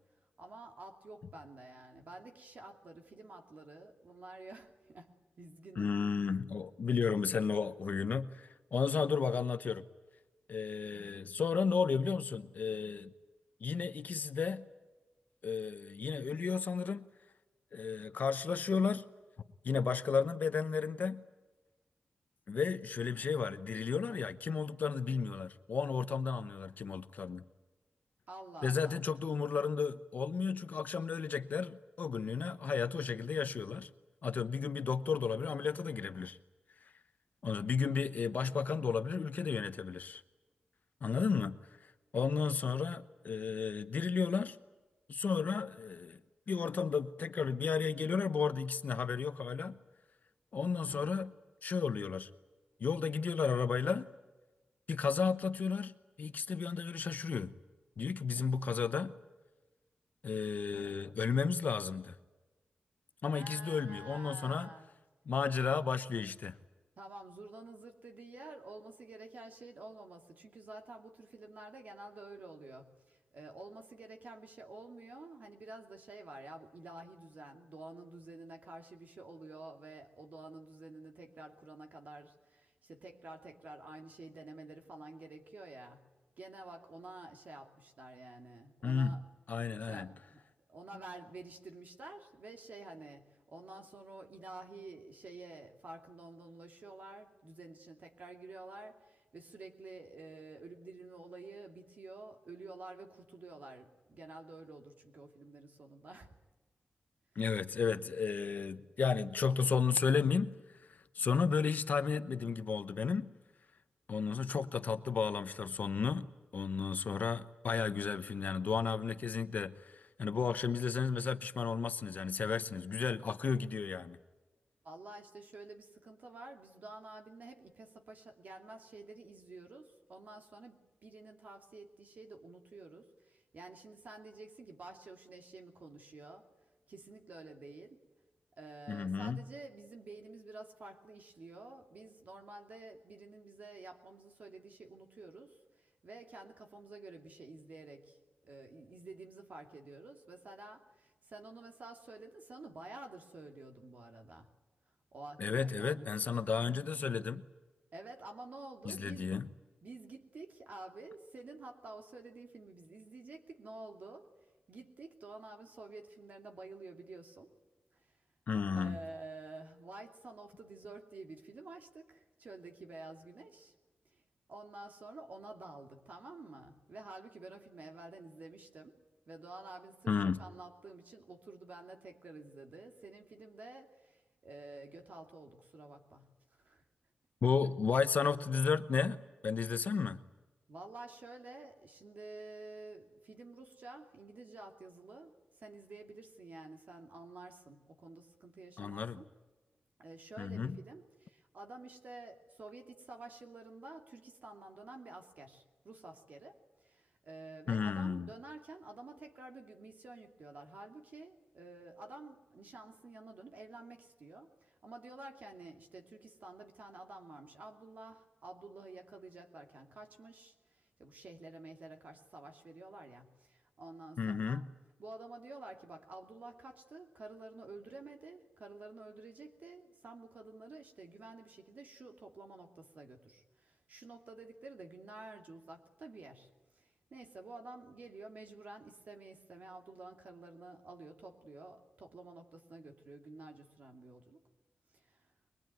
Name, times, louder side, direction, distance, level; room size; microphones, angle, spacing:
voice 1, 0.4-6.0 28.3-29.0 63.3-64.9 67.0-86.1 86.4-89.2 89.8-90.4 90.7-106.3 124.8-136.5 136.9-138.0 138.6-154.5 155.1-156.2 157.9-159.3 159.8-164.3 164.7-167.5 167.9-168.2 168.7-173.7 174.0-174.2 174.5-179.0 179.3-186.3 186.6-186.8 190.7-199.2 200.0-224.7 225.0-244.4 244.9-245.3, right 2 dB, 55° right, 2.7 m, -51 dB
voice 2, 5.8-9.8 10.5-13.1 13.6-14.6 15.4-17.1 17.7-19.0 19.6-21.2 22.5-27.4 28.6-33.9 34.2-36.4 37.4-40.2 41.0-41.6 42.1-44.6 45.1-46.2 46.5-49.8 50.5-51.3 51.6-52.3 52.8-54.1 54.9-57.5 58.0-59.1 60.2-62.1 63.2-64.7 65.3-66.6 88.8-89.2 89.5-90.1 107.4-110.5 110.9-113.3 114.1-124.2 138.9-139.4 155.4-157.4 158.8-159.5 168.5-169.0 180.1-180.4 187.4-190.2 198.8-199.2 200.4-200.8 207.7-208.3 224.2-224.7, left 5 dB, 55° left, 0.9 m, -33 dB
23.0 x 22.5 x 9.2 m
wide cardioid pair, 180°, 3 cm